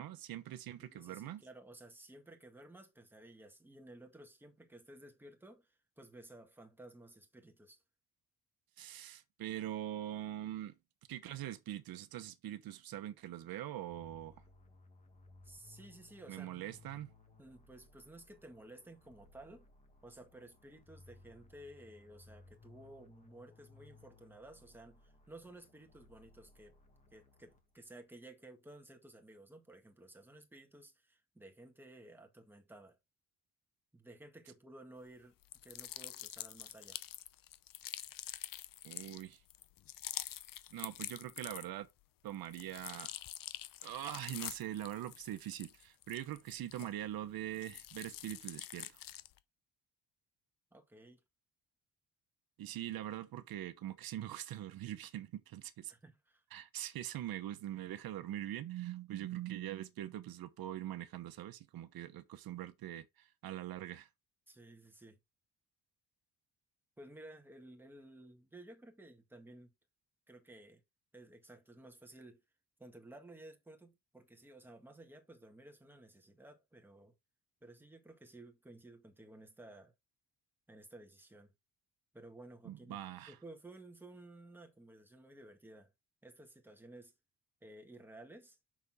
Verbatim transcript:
¿no? Siempre, siempre que Sí, sí, duermas. claro, o sea, siempre que duermas, pesadillas. Y en el otro, siempre que estés despierto, pues ves a fantasmas, espíritus. Pero, mm, ¿qué clase de espíritus? ¿Estos espíritus saben que los veo o Sí, sí, sí, o me sea, molestan? mm, pues, pues no es que te molesten como tal, o sea, pero espíritus de gente, eh, o sea, que tuvo muertes muy infortunadas, o sea, no son espíritus bonitos que, que, que, que sea, que ya que puedan ser tus amigos, ¿no? Por ejemplo, o sea, son espíritus de gente atormentada, de gente que pudo no ir, que no pudo cruzar al más allá. Uy. No, pues yo creo que la verdad tomaría... Ay, no sé, la verdad lo puse difícil. Pero yo creo que sí tomaría lo de ver espíritus despiertos. Ok. Y sí, la verdad porque como que sí me gusta dormir bien, entonces, si eso me gusta, me deja dormir bien, pues yo creo que ya despierto, pues lo puedo ir manejando, ¿sabes? Y como que acostumbrarte a la larga. Sí, sí, sí. Pues mira, el, el, yo, yo creo que también, creo que es exacto, es más fácil controlarlo ya después, tú- porque sí, o sea, más allá, pues dormir es una necesidad, pero, pero sí, yo creo que sí coincido contigo en esta, en esta decisión. Pero bueno, Joaquín, Va. fue, fue, fue un- fue una conversación muy divertida. Estas situaciones eh, irreales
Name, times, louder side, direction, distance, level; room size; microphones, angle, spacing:
voice 1, 0.0-1.4 8.8-10.8 11.1-14.3 16.3-17.1 38.8-39.4 40.7-41.9 42.2-43.1 43.8-49.0 52.6-55.9 56.5-64.1 82.6-83.4, right 12 dB, 90° right, 1.1 m, -43 dB
voice 2, 0.8-7.8 15.4-16.8 17.4-19.7 20.0-26.8 27.1-33.0 33.9-35.4 35.6-37.0 50.7-51.2 55.9-56.4 64.5-65.2 67.0-69.7 70.3-70.8 71.1-72.4 72.8-77.1 77.6-79.9 80.7-81.5 82.1-85.9 86.2-87.1 87.6-88.6, right 1 dB, 5° right, 1.7 m, -55 dB
sound 1, 13.9-28.0, left 2 dB, 20° left, 1.8 m, -62 dB
sound 2, 35.4-41.9 42.3-47.2 47.5-49.4, left 13 dB, 70° left, 0.7 m, -46 dB
6.8 x 6.2 x 3.6 m
cardioid pair, 150°, 35 cm